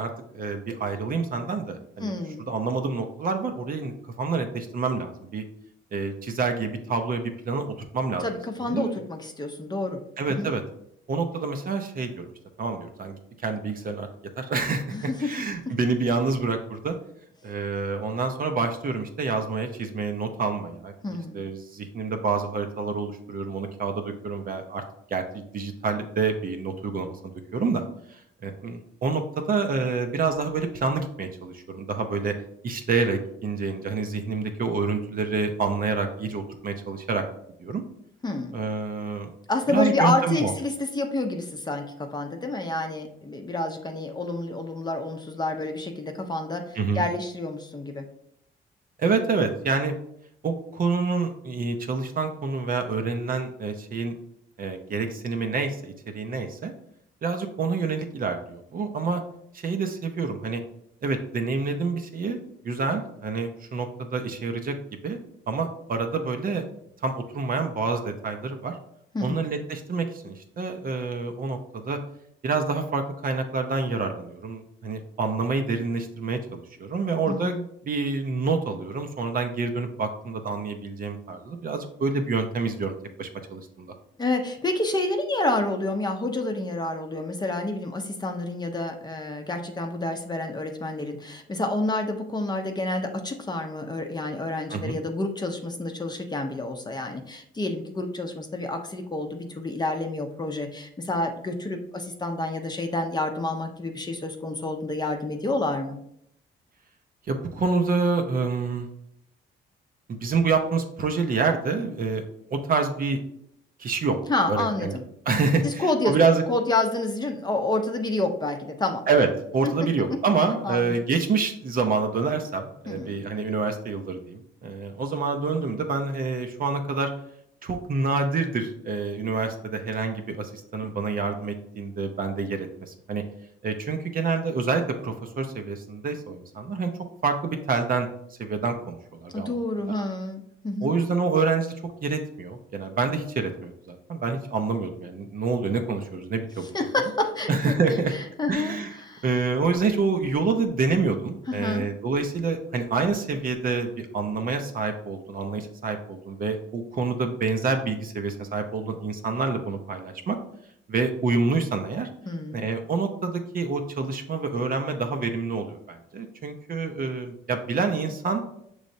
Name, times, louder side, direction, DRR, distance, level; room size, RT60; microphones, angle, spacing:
voice 1, 0.0-2.1 2.5-5.4 5.9-7.6 7.9-8.2 8.6-9.0 10.2-10.6 11.1-12.3 12.6-14.1 14.4-17.0 17.4-20.9 21.3-24.8 25.1-27.8 28.1-32.3 32.6-37.2 37.6-37.8 38.5-39.3 39.7-40.5 46.8-47.0 49.0-49.9 50.4-54.1 54.6-56.7 57.2-59.2 59.5-60.6 61.0-64.7 65.0-65.2 65.5-66.6 67.0-68.8 69.2-72.0 72.4-77.6 77.8-83.9 94.7-95.0 107.3-108.9 110.1-112.2 112.5-113.2 113.8-114.2 114.5-114.9 115.3-116.4 119.1-127.1 127.6-133.2 133.6-136.9 137.2-138.1 138.4-139.6 139.8-139.9 140.8-141.7 142.0-146.7 147.5-148.1 148.5-149.0 149.2-160.4 160.9-162.1 162.5-168.6, right 4 dB, 45° right, 6 dB, 0.6 m, -27 dB
voice 2, 2.0-2.4 8.2-10.0 10.3-10.5 14.9-15.3 21.0-21.4 38.2-38.5 39.5-48.0 69.1-69.5 77.2-77.6 84.2-106.0 114.3-115.0 115.6-116.1 116.5-119.0 120.6-120.9 122.9-123.1 139.3-140.9 146.7-148.7 149.0-149.2 151.5-151.9 162.3-162.7, left 2 dB, 20° left, 4 dB, 0.6 m, -29 dB
6.2 x 3.2 x 2.7 m, 0.73 s
cardioid pair, 90°, 20 cm